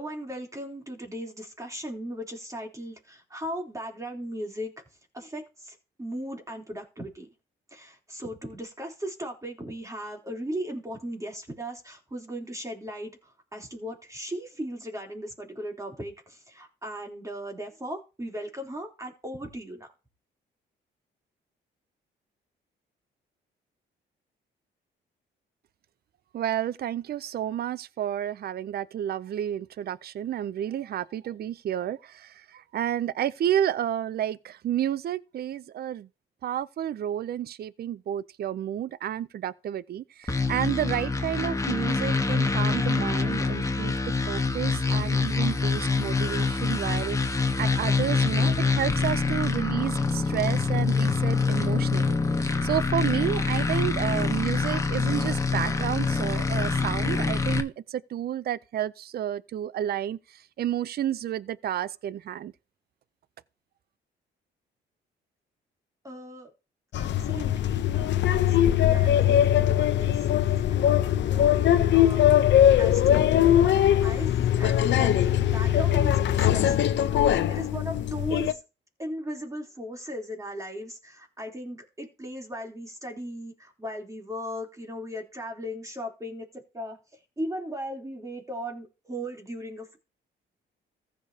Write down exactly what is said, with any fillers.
Hello and welcome to today's discussion, which is titled How Background Music Affects Mood and Productivity. So, to discuss this topic, we have a really important guest with us who's going to shed light as to what she feels regarding this particular topic. And uh, therefore, we welcome her, and over to you now. Well, thank you so much for having that lovely introduction. I'm really happy to be here. And I feel uh, like music plays a powerful role in shaping both your mood and productivity. And the right kind of music can calm the mind, improve the focus, and even boost motivation, while at others, you know, it helps us to release stress and reset emotionally. So for me, I think uh, music isn't just background so, uh, sound. I think it's a tool that helps uh, to align emotions with the task in hand. Uh, so, as to I feel background music is one of those invisible forces in our lives. I think it plays while we study, while we work, you know, we are traveling, shopping, et cetera. Even while we wait on hold during a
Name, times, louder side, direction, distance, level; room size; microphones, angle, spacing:
voice 1, 0.0-4.7 5.1-7.3 7.7-19.9 66.0-66.5 67.0-70.3 70.6-72.2 72.8-78.6 79.0-90.0, equal, 15° right, 3.4 m, -37 dB
voice 2, 26.3-36.1 36.4-43.9 44.3-62.5, right 10 dB, 55° right, 0.5 m, -31 dB
sound 1, 40.3-57.6, left 4 dB, 15° left, 1.2 m, -25 dB
sound 2, 66.9-78.5, left 11 dB, 65° left, 0.7 m, -21 dB
15.0 x 6.7 x 2.8 m
cardioid pair, 90°, 20 cm